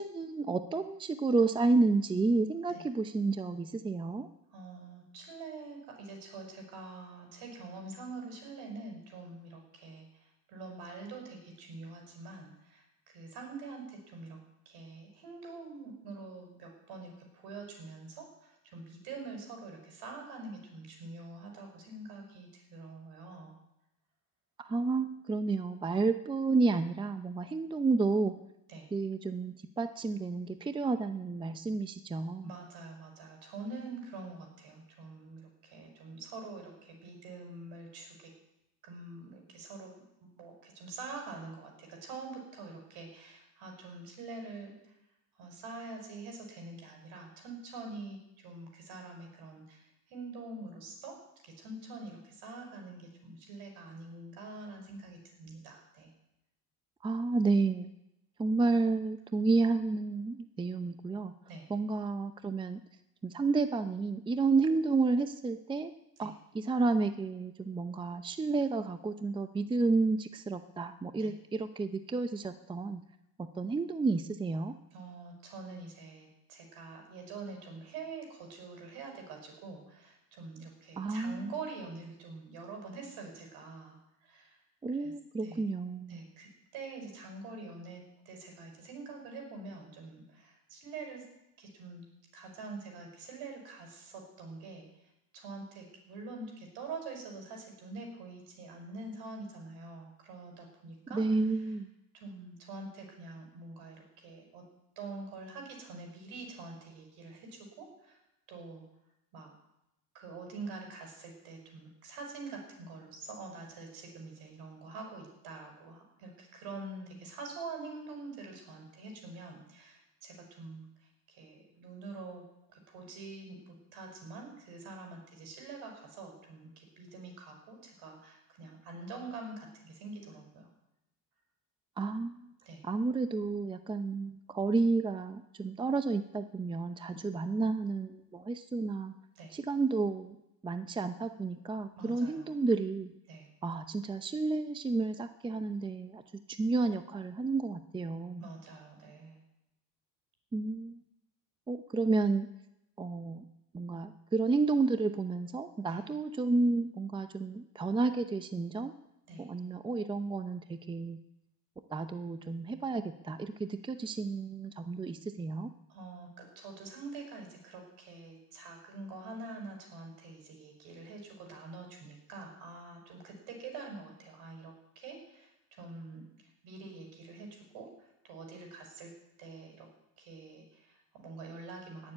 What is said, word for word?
는 어떤 식으로 쌓이는지 네. 생각해 보신 적 있으세요? 어 신뢰가 이제 저 제가 제 경험상으로 신뢰는 좀 이렇게 물론 말도 되게 중요하지만 그 상대한테 좀 이렇게 행동으로 몇 번 이렇게 보여주면서 좀 믿음을 서로 이렇게 쌓아가는 게 좀 중요하다고 생각이 들어요. 아 그러네요. 말뿐이 아니라 뭔가 행동도 네. 그게 좀 뒷받침되는 게 필요하다는 말씀이시죠? 맞아요, 맞아요. 저는 그런 것 같아요. 좀 이렇게 좀 서로 이렇게 믿음을 주게끔 이렇게 서로 뭐 이렇게 좀 쌓아가는 것 같아요. 그러니까 처음부터 이렇게 '아 좀 신뢰를 어 쌓아야지.' 해서 되는 게 아니라 천천히 좀 그 사람의 그런 행동으로써 이렇게 천천히 이렇게 쌓아가는 게 좀 '신뢰가 아닌가.'라는 생각이 듭니다. 네. 아 네. 정말 동의하는 내용이고요. 네. 뭔가 그러면 좀 상대방이 이런 행동을 했을 때 '아 네. 이 사람에게 좀 뭔가 신뢰가 가고 좀 더 믿음직스럽다.' 뭐 이래 네. 이렇게 느껴지셨던 어떤 행동이 있으세요? 어 저는 이제 제가 예전에 좀 해외에 거주를 해야 돼 가지고 좀 이렇게 아. 장거리 연애를 좀 여러 번 했어요 제가. 오 그래서 네. 그렇군요. 네. 그때 이제 장거리 연애 때 제가 이제 생각을 해 보면 좀 신뢰를 이렇게 좀 가장 제가 이렇게 신뢰를 갔었던 게 저한테 이렇게 물론 이렇게 떨어져 있어도 사실 눈에 보이지 않는 상황이잖아요. 그러다 보니까 네. 좀 저한테 그냥 뭔가 이렇게 어떤 걸 하기 전에 미리 저한테 얘기를 해 주고 또 막 그 어딘가를 갔을 때 좀 사진 같은 걸로써 "어 나 저 지금 이제 이런 거 하고 있다."라고 하 이렇게 그런 되게 사소한 행동들을 저한테 해 주면 제가 좀 이렇게 눈으로 이렇게 보진 못하지만 그 사람한테 이제 신뢰가 가서 좀 이렇게 믿음이 가고 제가 그냥 안정감 같은 게 생기더라고요. 아. 네. 아무래도 약간 거리가 좀 떨어져 있다 보면 자주 만나는 뭐 횟수나 네. 시간도 많지 않다 보니까 그런 맞아요. 행동들이 네. 아 진짜 신뢰심을 쌓게 하는 데 아주 중요한 역할을 하는 것 같아요. 맞아요. 네. 음. 어 그러면 어 뭔가 그런 행동들을 보면서 네. 나도 좀 뭔가 좀 변하게 되신 점 뭐 네. 아니면 '어 이런 거는 되게 어 나도 좀 해 봐야겠다.' 이렇게 느껴지신 점도 있으세요? 어 그러니까 저도 상대가 이제 그렇게 작은 거 하나하나 저한테 이제 얘기를 해 주고 나눠 주니까 아 좀 그때 깨달은 것 같아요. '아 이렇게 좀 미리 얘기를 해 주고 또 어디를 갔을 때 이렇게 어 뭔가 연락이 막 안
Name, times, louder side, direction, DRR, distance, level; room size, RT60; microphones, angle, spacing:
voice 1, 0.0-4.3 24.6-28.3 28.9-32.5 57.0-57.9 58.4-61.3 61.7-62.8 63.2-65.9 66.2-73.0 73.4-74.8 81.0-81.5 84.8-86.2 101.1-101.9 132.0-132.5 132.8-139.2 139.5-140.3 140.6-143.1 143.6-146.2 146.5-148.4 150.5-151.0 151.7-152.5 153.0-153.4 153.7-158.9 159.4-161.2 161.9-165.7, right 3 dB, 10° right, 10 dB, 0.6 m, -31 dB
voice 2, 4.5-14.4 14.7-23.5 28.7-28.9 32.4-38.3 38.8-39.9 40.2-45.0 45.3-51.2 51.4-56.1 61.5-61.7 66.2-66.3 71.2-71.3 74.9-84.6 84.9-85.1 85.4-85.6 86.1-91.2 91.6-101.7 102.1-104.6 105.0-108.2 108.5-108.8 109.3-109.5 110.1-122.5 122.7-130.7 132.6-132.8 137.1-137.2 139.4-139.6 142.0-142.5 143.3-143.5 148.4-149.4 155.9-156.0 159.3-159.5 165.9-179.1 179.4-179.9 180.2-182.1, right 3 dB, 75° right, 3 dB, 6.0 m, -46 dB
18.5 x 7.4 x 9.7 m, 0.87 s
cardioid pair, 130°, 40 cm